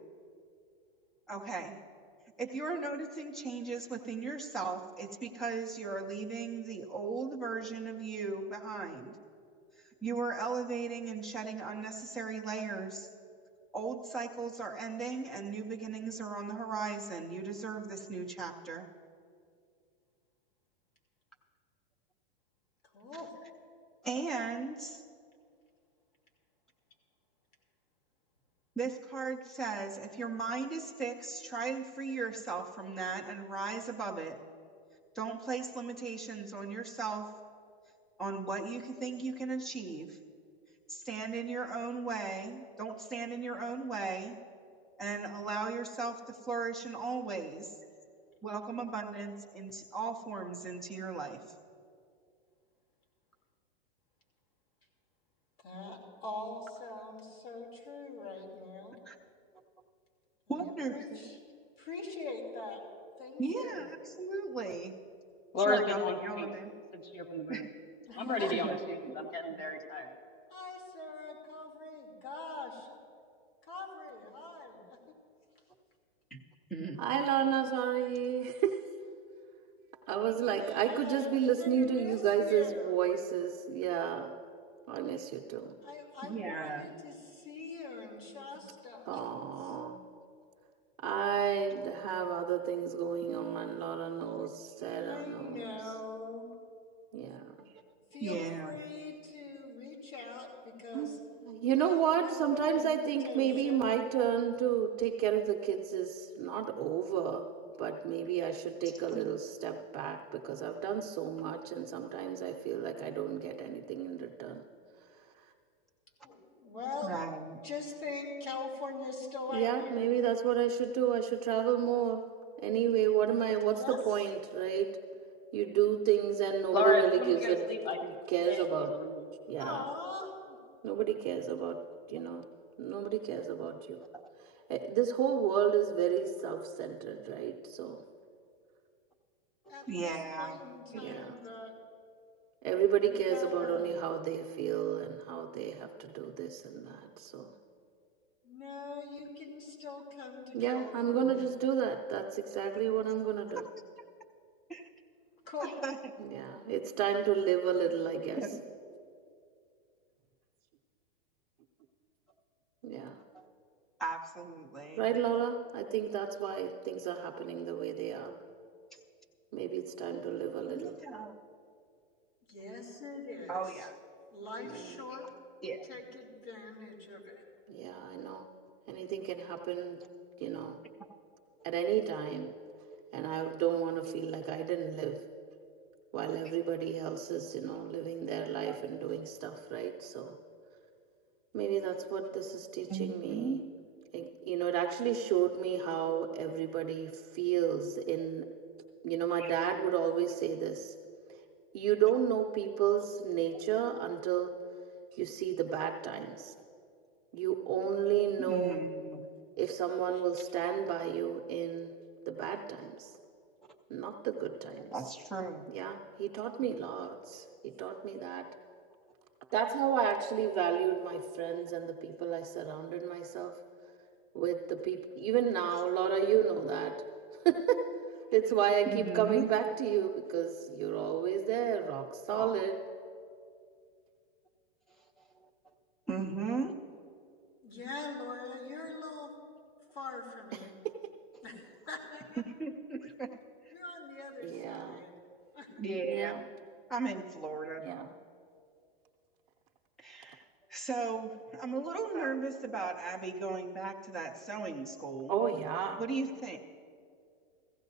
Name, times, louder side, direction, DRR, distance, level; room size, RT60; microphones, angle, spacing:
voice 1, 1.3-1.8 2.4-9.2 10.0-13.1 13.7-18.9 24.0-25.0 28.8-34.4 35.1-37.3 38.2-40.2 40.9-44.4 45.0-47.7 48.4-51.4 59.1-59.2 60.5-61.3 63.4-64.9 65.7-66.7 67.5-67.7 68.5-68.8 69.5-69.7 76.3-76.4 76.7-77.0 86.2-86.9 98.2-98.8 108.9-109.3 117.0-117.6 132.2-132.3 134.1-134.2 139.8-140.6 140.9-141.3 154.7-154.9 155.6-156.0 158.4-158.6 163.3-163.4 164.0-165.1 168.9-169.0 170.7-171.4 173.0-173.1 173.5-174.0 175.6-175.8 182.7-182.8 188.7-188.8 192.9-193.6 199.4-199.5 208.5-209.2 214.9-215.7 216.6-216.7 228.9-229.5 232.3-232.6 236.1-236.7 242.6-243.3 243.6-243.7 245.8-246.3 246.9-247.8 250.0-255.3 256.0-256.6, right 4 dB, ahead, 3 dB, 0.3 m, -37 dB
voice 2, 22.9-23.3 55.6-59.0 60.5-61.4 61.8-62.8 63.2-63.8 68.1-68.6 70.5-73.0 73.7-75.0 80.4-83.0 85.8-89.2 89.6-89.7 95.0-96.5 98.1-101.2 101.7-103.9 116.2-117.1 117.6-120.1 123.6-124.0 129.6-130.6 131.0-131.1 139.7-141.7 143.0-143.9 148.4-151.4 155.4-155.7 156.5-156.8 172.5-173.9 174.3-175.2 175.9-177.4 210.1-210.2 237.6-239.3 239.9-240.7 241.4-241.6 241.9-242.4 243.7-245.1 245.5-245.7, left 3 dB, 80° left, 0 dB, 3.0 m, -43 dB
voice 3, 65.5-66.5 66.9-67.7 68.2-70.1 126.7-128.2 128.5-129.3 129.7-129.8, left 2 dB, 35° left, 4 dB, 1.4 m, -33 dB
voice 4, 77.0-78.8 80.1-84.3 84.9-85.7 89.1-90.0 91.0-95.9 97.1-97.6 100.9-101.2 101.5-107.4 107.8-114.6 119.5-122.2 122.6-124.9 125.5-127.6 128.0-128.9 129.5-129.9 130.8-131.8 132.1-132.4 132.8-134.0 134.7-138.0 140.9-141.4 142.6-147.5 150.5-153.6 156.2-158.4 162.8-163.2 164.9-168.3 169.5-170.9 174.6-175.0 177.7-178.4 178.9-180.0 180.4-180.8 181.6-182.5 183.1-185.2 186.1-190.4 191.5-193.6 194.1-198.5 199.0-200.9 201.7-204.5 205.1-206.5 207.3-208.8 209.6-211.9 212.3-213.1 213.9-214.9 215.7-218.5 219.5-223.5 224.3-226.9 227.4-227.8 228.3-232.8 244.4-245.0 246.0-246.4 247.8-248.1 252.1-252.3 255.3-256.0, right 9 dB, 40° right, 1 dB, 0.6 m, -32 dB
16.0 x 15.5 x 2.7 m, 2.3 s
hypercardioid pair, 150°, 30 cm